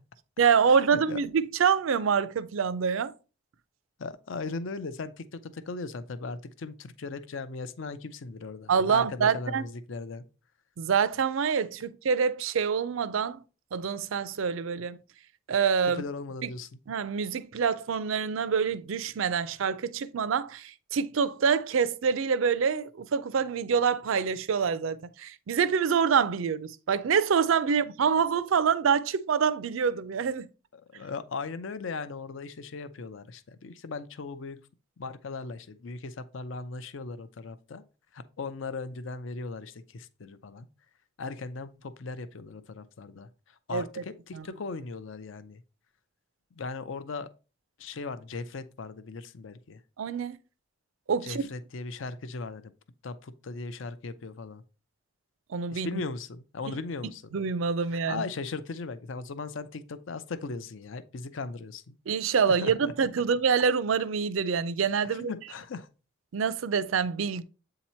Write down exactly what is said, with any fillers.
Yani orada da Ya, müzik çalmıyor mu arka planda ya? a aynen öyle. Sen TikTok'ta takılıyorsan tabii artık tüm Türkçe rap camiasına hakimsindir orada. Ya da Allah'ım arkada çalan zaten müziklerden. zaten var ya Türkçe rap şey olmadan adını sen söyle böyle e, Popüler olmadı müzik, diyorsun. ha, müzik platformlarına böyle düşmeden şarkı çıkmadan TikTok'ta kestleriyle böyle ufak ufak videolar paylaşıyorlar zaten. Biz hepimiz oradan biliyoruz. Bak ne sorsam bilirim. Hav hav falan daha çıkmadan biliyordum yani. E, Aynen öyle yani orada işte şey yapıyorlar işte. Büyük ihtimalle çoğu büyük markalarla işte büyük hesaplarla anlaşıyorlar o tarafta. Onlara önceden veriyorlar işte kesitleri falan. Erkenden popüler yapıyorlar o taraflarda. Artık Evet. hep TikTok'a oynuyorlar yani. Yani orada şey vardı, Cefret vardı bilirsin belki. O ne? O kim? Cefret diye bir şarkıcı var hani Putta Putta diye bir şarkı yapıyor falan. Onu Hiç bilmiyor bilmiyorum. musun? Ha, onu Hiç, bilmiyor hiç musun? duymadım yani. Aa şaşırtıcı belki. Sen, o zaman sen TikTok'ta az takılıyorsun ya. Hep bizi kandırıyorsun. İnşallah ya da takıldığım yerler umarım iyidir yani. Genelde böyle nasıl desem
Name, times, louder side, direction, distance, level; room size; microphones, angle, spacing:
voice 1, 0.4-3.1 8.7-9.7 10.8-13.4 13.7-15.0 15.5-16.0 16.4-16.5 16.9-30.5 43.7-43.9 44.3-44.5 50.0-50.4 51.1-51.4 55.5-56.0 56.7-56.8 57.3-58.2 62.1-65.3 66.3-67.4, right 6 dB, 80° right, 0.4 m, -26 dB
voice 2, 4.0-10.2 15.9-16.8 30.7-34.6 35.0-37.8 38.1-40.7 41.2-43.3 43.7-45.6 46.6-47.3 47.8-49.8 51.2-52.7 53.0-54.6 55.7-57.3 58.1-62.0 62.6-62.9 65.0-65.9, left 4 dB, 70° left, 0.5 m, -38 dB
8.0 x 2.9 x 4.2 m
head